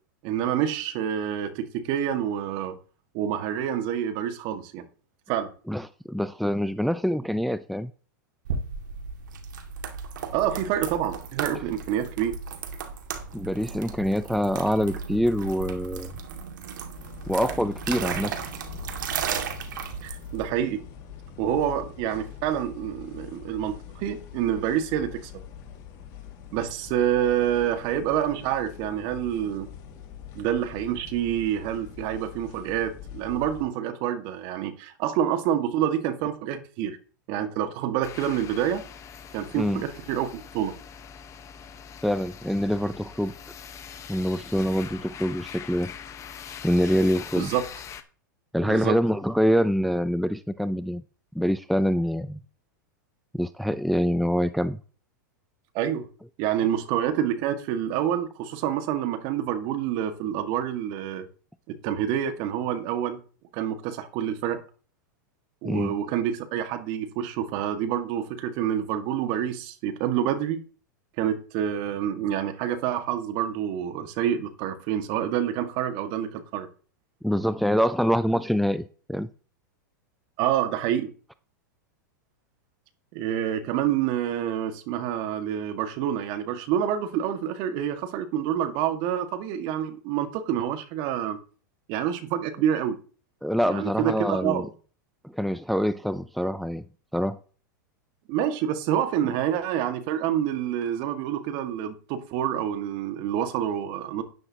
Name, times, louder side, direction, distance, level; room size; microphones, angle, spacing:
voice 1, 0.2-2.8 3.1-4.8 5.3-5.5 10.3-12.3 20.0-20.9 21.4-25.3 26.5-29.7 30.4-37.0 37.3-38.8 39.3-40.8 47.4-47.6 48.6-49.0 55.7-56.1 56.4-61.3 61.7-63.2 63.5-64.6 65.6-70.6 71.2-76.7 80.4-81.1 83.1-91.4 91.9-93.0 93.7-94.7 98.3-104.2, right 10 dB, 50° right, 1.8 m, -27 dB
voice 2, 5.7-7.9 13.3-16.1 17.3-18.3 39.5-39.8 42.0-43.3 44.1-45.9 46.6-47.5 48.5-51.0 51.3-52.4 53.3-54.8 65.6-65.9 77.2-79.3 93.4-94.7 95.2-96.8 97.1-97.4, equal, ahead, 0.5 m, -25 dB
sound 1, 8.4-20.5, right 6 dB, 75° right, 2.1 m, -35 dB
sound 2, 17.0-33.6, left 8 dB, 45° left, 2.2 m, -44 dB
sound 3, 38.0-48.0, left 7 dB, 30° left, 1.2 m, -43 dB
10.5 x 9.9 x 2.9 m
hypercardioid pair, 110°, 10 cm